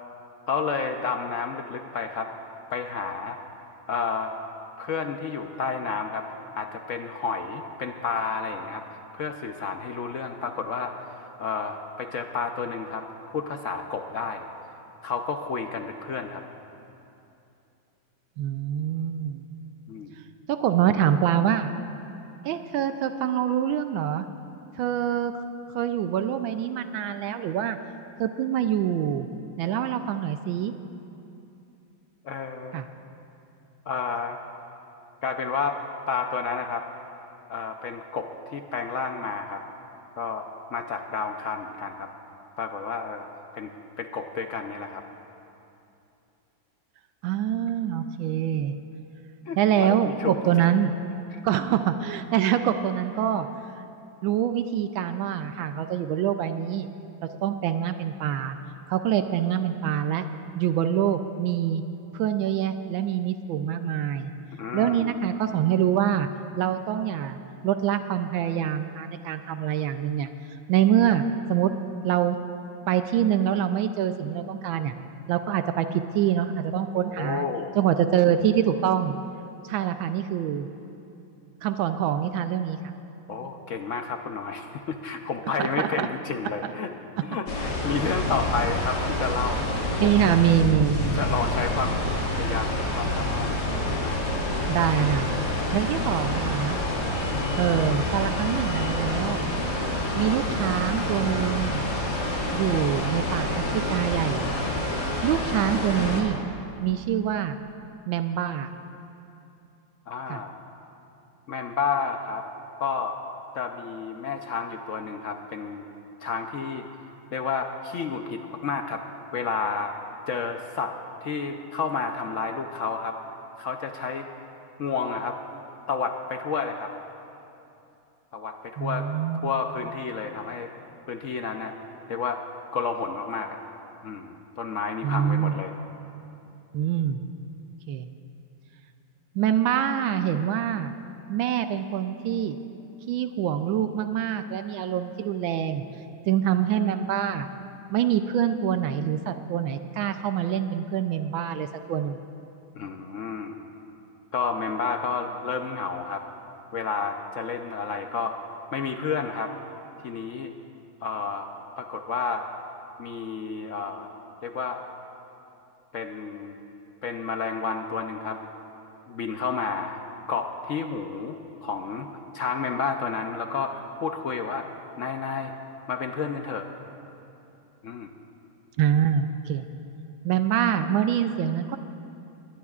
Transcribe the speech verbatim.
เขาเลยดำน้ำลึกๆไปครับไปหาเอ่อเพื่อนที่อยู่ใต้น้ำครับอาจจะเป็นหอยเป็นปลาอะไรอย่างนี้ครับเพื่อสื่อสารให้รู้เรื่องปรากฏว่าเอ่อไปเจอปลาตัวหนึ่งครับพูดภาษากบได้เขาก็คุยกันเป็นเพื่อนครับอืมเจ้ากบน้อยถามปลาว่าเอ๊ะเธอเธอฟังเรารู้เรื่องเหรอเธอเคยอยู่บนโลกใบนี้มานานแล้วหรือว่าเธอเพิ่งมาอยู่ไหนเล่าให้เราฟังหน่อยสิเออค่ะอ่ากลายเป็นว่าปลาตัวนั้นนะครับเอ่อเป็นกบที่แปลงร่างมาครับก็มาจากดาวอังคารเหมือนกันครับปรากฏว่าเออเป็นเป็นกบด้วยกันนี่แหละครับอ่าโอเคและแล้วกบตัวนั้นก็และแล้วกบตัวนั้นก็รู้วิธีการว่าหากเราจะอยู่บนโลกใบนี้เราจะต้องแปลงหน้าเป็นปลาเขาก็เลยแปลงหน้าเป็นปลาและอยู่บนโลกมีเพื่อนเยอะแยะและมีมิตรฝูงมากมายเรื่องนี้นะคะก็สอนให้รู้ว่าเราต้องอย่าลดละความพยายามในการทำอะไรอย่างหนึ่งเนี่ยในเมื่อสมมติเราไปที่หนึ่งแล้วเราไม่เจอสิ่งที่เราต้องการเนี่ยเราก็อาจจะไปผิดที่เนาะอาจจะต้องค้นหาจนกว่าจะเจอที่ที่ถูกต้องใช่แล้วค่ะนี่คือคำสอนของนิทานเรื่องนี้ค่ะโอ้เก่งมากครับคุณน้อยผมไปไม่เป็นจริงเลยมีเรื่องต่อไปครับที่จะเล่ามีค่ะมีมีจะลองใช้ความพยายามความสามารถได้ค่ะเรื่องที่สองเออแต่ละครั้งหนึ่งแล้วมีลูกช้างตัวนึงอยู่ในป่าแอฟริกาใหญ่ลูกช้างตัวนี้มีชื่อว่าแมมบ้าแมมบ้าครับก็จะมีแม่ช้างอยู่ตัวหนึ่งครับเป็นช้างที่เรียกว่าขี้หงุดหงิดมากๆครับเวลาเจอสัตว์ที่เข้ามาทำร้ายลูกเขาครับเขาจะใช้งวงนะครับตวัดไปทั่วเลยครับตวัดไปทั่วทั่วพื้นที่เลยทำให้พื้นที่นั้นเนี่ยเรียกว่าโกลาหลมากๆอืมต้นไม้นี่พังไปหมดเลยอืมโอเคแมมบ้าเห็นว่าแม่เป็นคนที่ขี้หวงลูกมากๆและมีอารมณ์ที่รุนแรงจึงทำให้แมมบ้าไม่มีเพื่อนตัวไหนหรือสัตว์ตัวไหนกล้าเข้ามาเล่นเป็นเพื่อนแมมบ้าเลยสักตัวหนึ่งอืมก็แมมบ้าก็เริ่มเหงาครับเวลาจะเล่นอะไรก็ไม่มีเพื่อนครับทีนี้เอ่อปรากฏว่ามีเอ่อเรียกว่าเป็นเป็นแมลงวันตัวหนึ่งครับบินเข้ามาเกาะที่หูของช้างแมมบ้าตัวนั้นแล้วก็พูดคุยว่านายนายมาเป็นเพื่อนกันเถอะอืมอ่าโอเคแมมบ้าเมื่อได้ยินเสียงนั้นก็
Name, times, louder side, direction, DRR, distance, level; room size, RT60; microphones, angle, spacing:
voice 1, 0.5-2.3 2.7-3.4 3.9-4.3 4.8-6.2 6.5-10.9 11.2-13.0 13.3-14.5 15.0-16.4 19.9-20.1 32.2-32.9 33.9-34.4 35.2-35.8 36.1-36.8 37.5-39.6 40.2-42.1 42.6-43.3 43.5-43.7 44.0-45.0 49.5-50.4 64.6-65.2 77.2-77.7 83.3-86.9 87.2-89.6 89.9-90.3 91.1-92.0 92.3-93.5 94.0-94.4 110.1-110.6 111.5-112.4 112.8-113.2 113.5-115.9 116.2-116.9 117.3-119.0 119.3-120.0 120.3-123.2 123.6-124.3 124.8-125.4 125.9-126.9 128.3-129.1 129.3-130.7 131.1-131.7 132.1-132.4 132.7-133.6 134.0-135.7 152.7-153.5 154.3-156.2 156.7-158.4 158.7-159.5 160.0-160.5 161.0-161.5 161.8-162.5 163.0-164.1 164.4-164.8 165.9-166.6 167.0-168.5 169.1-170.0 170.3-172.1 172.3-174.7 175.0-175.5 175.9-176.7 177.8-178.1, left 5 dB, 75° left, 5 dB, 0.7 m, -30 dB
voice 2, 18.4-19.5 20.5-21.7 22.4-24.3 24.8-25.4 25.7-27.8 28.2-29.3 29.6-30.7 32.7-32.9 47.2-48.8 49.6-50.9 51.4-53.5 54.2-56.9 57.4-58.6 58.9-60.2 60.6-61.8 62.1-64.3 64.7-66.3 66.6-67.4 67.6-70.3 70.7-71.2 71.5-71.7 72.0-72.4 72.9-74.9 75.3-77.5 77.7-79.2 79.7-80.7 81.6-82.8 85.6-86.1 86.6-86.7 90.0-91.3 94.7-95.3 95.7-96.8 97.6-99.5 100.1-101.9 102.5-104.6 105.2-106.4 106.8-107.6 108.1-108.7 110.3-110.4 128.8-129.5 135.0-135.5 136.7-137.2 137.9-138.1 139.3-140.9 141.3-142.6 143.1-145.8 146.3-147.5 147.9-152.2 178.8-179.7 180.2-181.8, right 10 dB, 85° right, 9 dB, 1.4 m, -25 dB
sound 1, 87.5-106.2, left 1 dB, 55° left, 2.6 m, -27 dB
21.5 x 19.5 x 2.4 m, 2.8 s
omnidirectional pair, 2.1 m